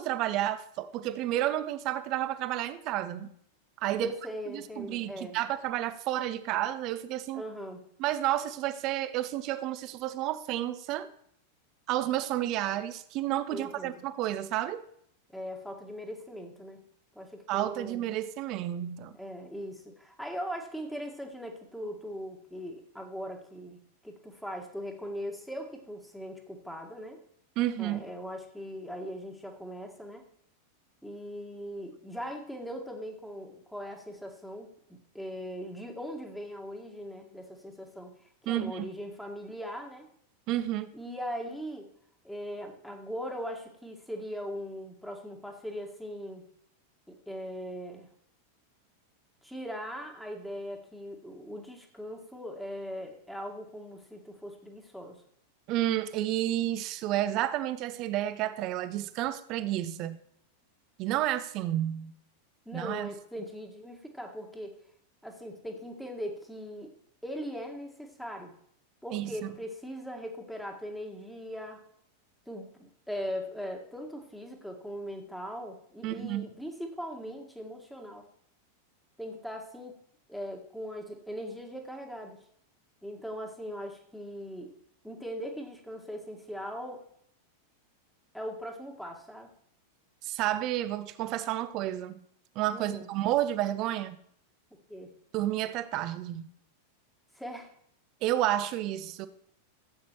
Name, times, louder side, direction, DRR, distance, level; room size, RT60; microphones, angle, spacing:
voice 1, 0.0-3.3 3.8-4.1 4.5-7.4 8.0-11.1 11.9-14.8 17.5-19.1 27.6-28.0 38.5-38.9 40.5-40.9 55.7-60.2 61.0-62.1 62.7-63.1 69.1-69.6 76.0-76.5 90.2-92.2 92.6-94.2 95.3-96.5 98.2-99.3, right 13 dB, 40° right, 13 dB, 0.8 m, -31 dB
voice 2, 4.0-5.4 7.3-7.9 13.5-14.0 15.3-16.8 17.1-18.1 19.1-27.2 27.8-30.2 31.0-40.1 40.9-41.9 42.2-46.5 47.1-48.1 49.4-55.2 62.6-64.8 65.2-66.9 67.2-68.5 69.0-71.8 72.4-78.3 79.2-80.0 80.3-82.4 83.0-84.7 85.0-87.0 88.3-89.5 92.7-93.1 94.7-95.1 97.3-97.7, equal, ahead, 2 dB, 1.8 m, -40 dB
16.5 x 8.5 x 3.1 m, 0.68 s
figure-of-eight pair, 90°, 0 cm